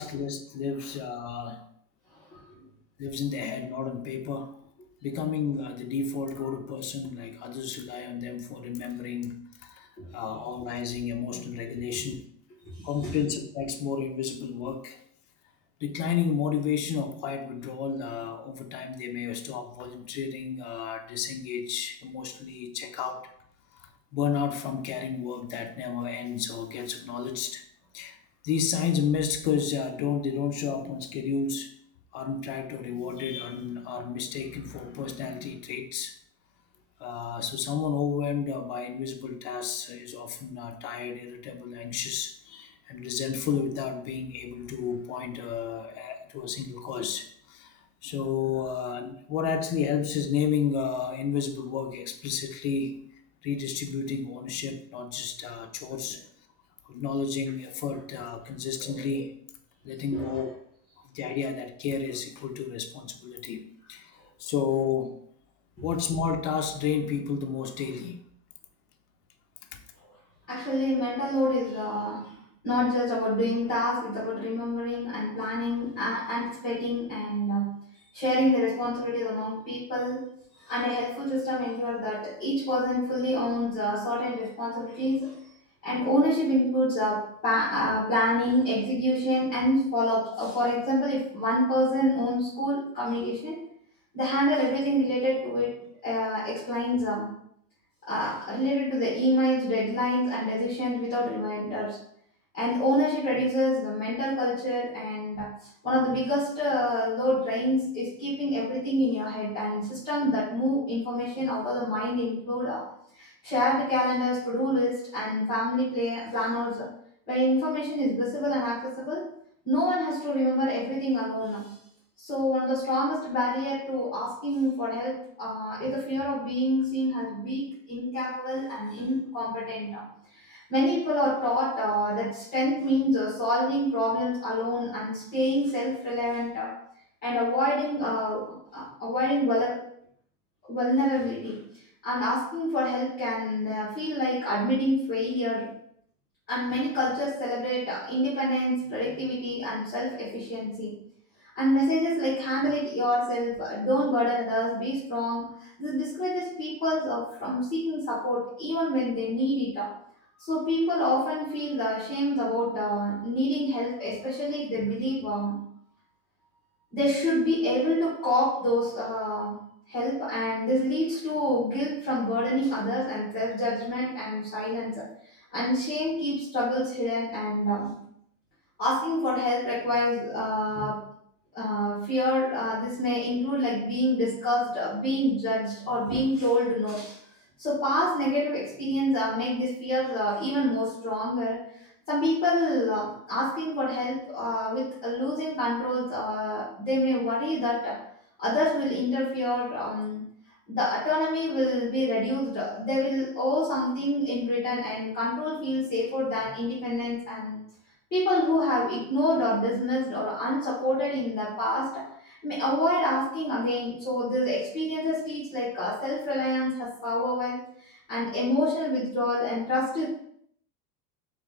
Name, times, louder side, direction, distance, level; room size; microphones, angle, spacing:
voice 1, 0.0-1.6 3.0-4.6 5.0-12.2 12.8-15.0 15.8-23.3 23.7-27.6 27.9-28.2 28.4-31.7 32.1-36.1 37.0-53.0 53.4-56.2 56.9-59.3 59.8-60.5 61.0-63.6 63.9-64.1 64.4-65.2 65.8-68.2 69.7-69.8, left 7 dB, 45° left, 0.5 m, -32 dB
voice 2, 70.5-72.3 72.6-77.8 78.1-80.2 80.6-85.4 85.8-93.6 94.1-97.3 98.1-102.0 102.5-105.6 105.8-112.8 113.2-116.9 117.3-119.3 119.6-121.8 122.2-130.1 130.4-136.8 137.2-139.8 140.7-141.7 142.0-145.7 146.5-151.0 151.5-160.0 160.4-165.7 166.9-175.1 175.5-178.0 178.8-181.1 181.5-187.2 187.6-191.7 192.1-198.0 198.4-200.2 200.7-207.6 208.1-220.1, left 1 dB, 20° left, 1.4 m, -27 dB
3.2 x 3.2 x 3.5 m
supercardioid pair, 145°, 50 cm